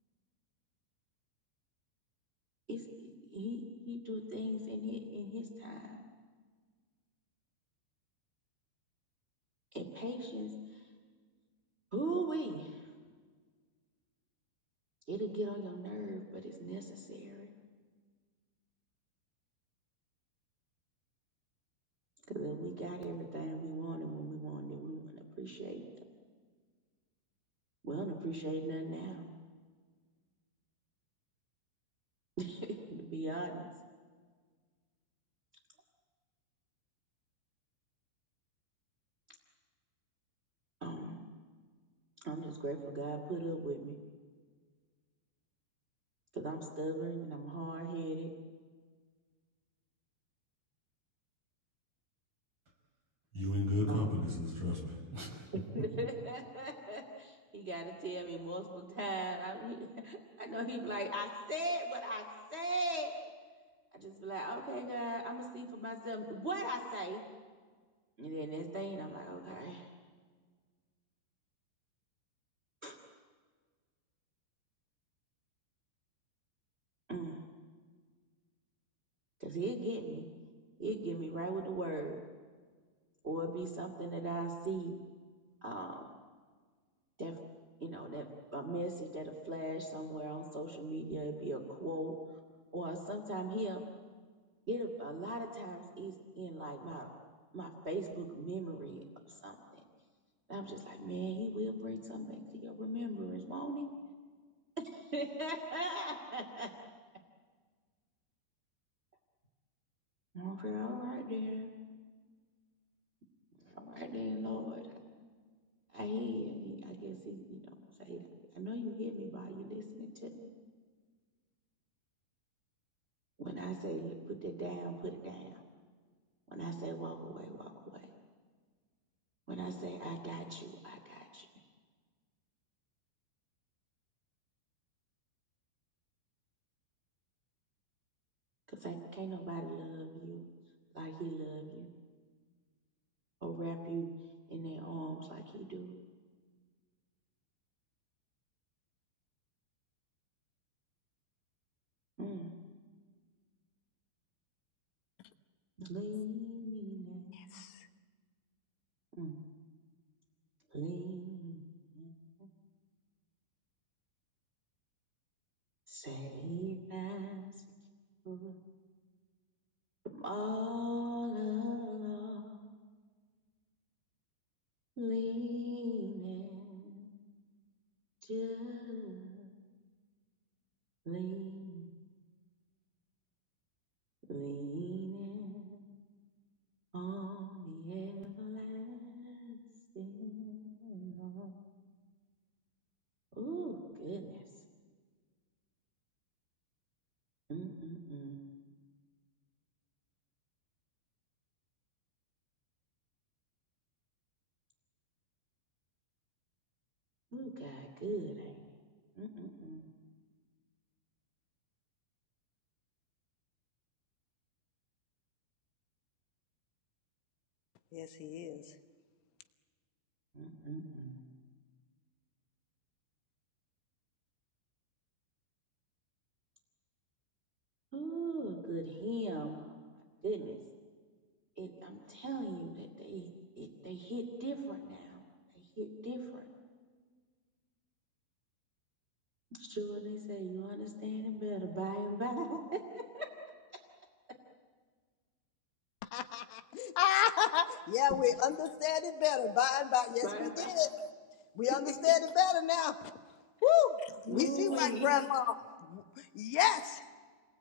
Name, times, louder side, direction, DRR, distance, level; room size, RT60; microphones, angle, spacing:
voice 1, 2.7-6.0 9.7-10.9 11.9-12.9 15.1-17.5 22.3-25.8 27.8-29.2 32.4-33.7 40.8-41.2 42.2-44.0 46.3-48.3 53.9-54.1 55.7-62.2 62.5-63.1 63.9-67.2 68.2-69.9 72.8-73.0 77.1-77.4 79.4-80.3 80.8-82.2 83.2-84.9 85.6-86.1 87.2-87.4 87.8-88.2 88.5-92.1 92.7-93.8 94.7-97.1 97.5-99.8 100.5-103.9 104.8-106.7 110.3-111.7 113.6-114.9 115.9-117.6 118.0-118.2 118.5-120.5 123.4-125.6 126.5-128.1 129.5-131.5 138.7-140.5 140.9-141.9 143.4-144.1 144.5-145.9 152.2-152.5 155.8-157.6 159.2-159.3 160.7-161.6 161.9-162.5 165.9-167.5 168.2-168.6 170.1-172.8 175.0-177.1 178.2-179.5 181.0-181.9 184.3-185.9 186.9-189.6 189.9-191.5 193.3-194.4 197.5-198.4 207.3-208.6 209.1-209.9 220.3-221.2 227.9-229.6 230.2-230.6 231.6-233.3 233.6-235.2 235.8-236.4 239.5-243.3 250.2-250.7 251.7-251.8 254.2-255.1, right 1 dB, 65° right, 3 dB, 0.6 m, -40 dB
voice 2, 53.3-55.4, left 1 dB, 25° right, 0 dB, 6.4 m, -34 dB
voice 3, 217.9-218.6 246.1-250.9 251.6-253.1 253.6-255.4 255.9-256.0 256.4-257.0, left 12 dB, 80° left, 10 dB, 3.7 m, -30 dB
30.0 x 21.0 x 9.1 m, 1.5 s
omnidirectional pair, 5.7 m